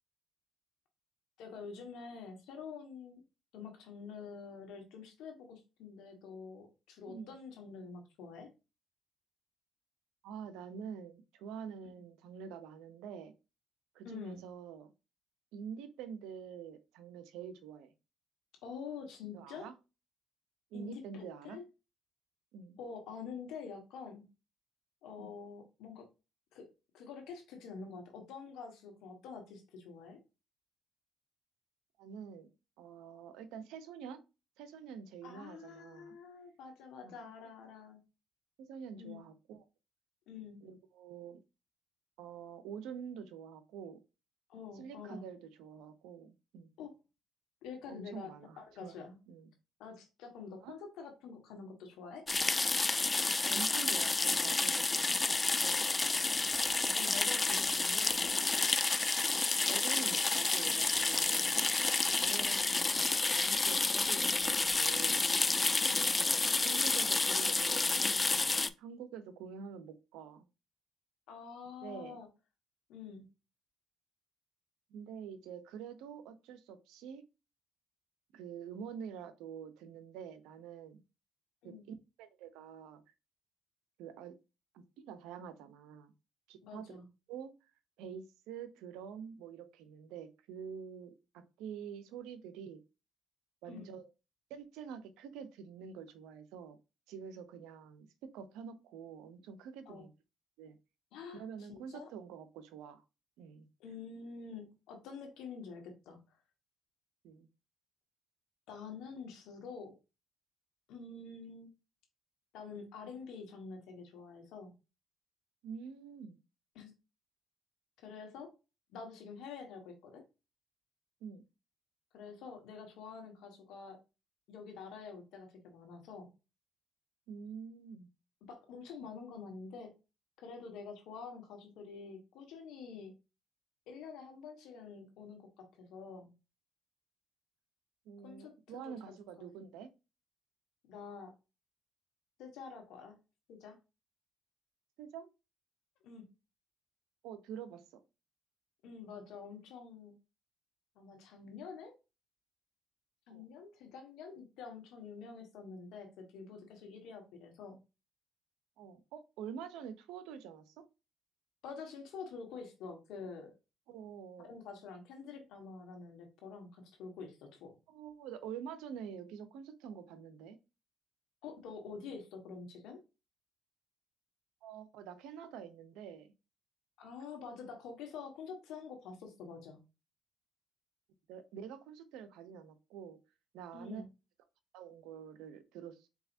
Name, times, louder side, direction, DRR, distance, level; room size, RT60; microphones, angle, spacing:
voice 1, 1.4-3.2 3.5-8.5 14.0-14.4 18.6-19.7 20.7-21.6 22.8-24.2 25.0-26.1 26.5-26.7 26.9-30.2 35.2-38.0 38.9-39.2 40.3-40.6 44.5-45.2 46.8-46.9 47.6-48.3 48.6-49.2 49.8-52.2 56.6-58.3 62.1-62.4 65.8-66.1 71.3-72.3 72.9-73.3 81.6-81.9 86.6-87.1 93.7-93.9 99.8-100.0 101.1-102.1 103.8-106.4 108.7-109.9 110.9-111.7 112.5-114.7 116.7-116.9 118.0-118.5 118.9-120.2 122.1-124.0 124.5-126.3 128.5-129.9 130.4-133.1 133.9-136.3 138.2-138.5 138.8-139.1 140.9-141.3 142.4-143.2 143.5-143.8 146.0-146.3 148.8-150.1 150.9-151.9 153.3-157.8 161.6-163.5 164.4-167.7 171.4-173.0 177.0-179.8 183.7-184.1, left 5 dB, 85° left, 4 dB, 1.5 m, -47 dB
voice 2, 10.2-13.3 13.9-14.9 15.5-17.9 19.3-19.7 20.7-21.6 22.5-22.8 25.2-25.3 32.0-32.5 32.8-34.2 34.6-36.2 37.0-37.3 38.6-39.6 40.6-41.4 42.2-44.0 44.7-46.7 47.9-49.0 49.3-49.5 50.6-50.7 53.4-55.9 59.6-61.6 62.2-65.3 66.0-70.5 71.8-72.2 74.9-77.2 78.3-81.0 81.6-83.0 84.0-84.3 84.7-86.1 86.5-87.0 87.3-87.5 88.0-92.8 93.6-94.0 94.5-96.8 97.1-98.1 98.3-100.1 100.6-100.8 101.3-103.0 103.4-103.7 107.2-107.5 115.6-116.4 121.2-121.4 127.3-128.1 138.1-139.9 145.0-145.3 147.2-147.8 153.3-153.5 158.8-160.7 163.9-164.5 167.9-170.6 174.6-176.3 181.3-183.2 183.5-184.0 184.7-186.1, right 7 dB, 90° right, 11 dB, 0.7 m, -47 dB
sound 1, 52.3-68.7, left 3 dB, 25° left, 0.4 m, -30 dB
4.7 x 4.1 x 2.6 m, 0.27 s
cardioid pair, 75°, 0 cm